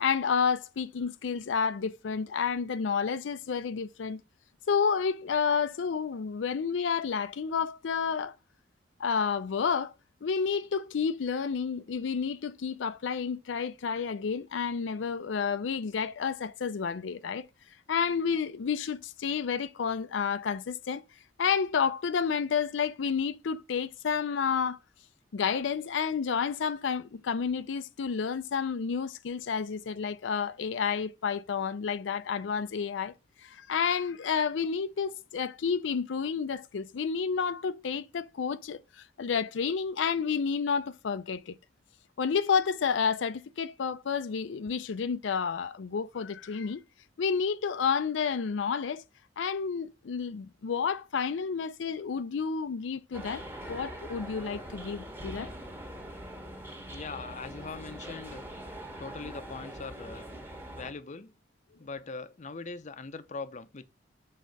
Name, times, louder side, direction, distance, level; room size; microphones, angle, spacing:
voice 1, 0.0-4.2 4.7-8.3 9.0-9.9 10.2-17.5 17.9-21.0 21.4-24.8 25.3-33.1 33.4-41.5 42.2-46.8 47.2-49.0 49.4-53.4 53.7-55.5, left 6 dB, 85° left, 0.5 m, -30 dB
sound 1, 53.1-60.9, right 1 dB, 10° right, 1.3 m, -43 dB
voice 2, 56.9-58.4 59.0-60.3 60.8-61.4 61.8-63.8, left 4 dB, 40° left, 0.6 m, -41 dB
6.4 x 3.7 x 5.2 m
head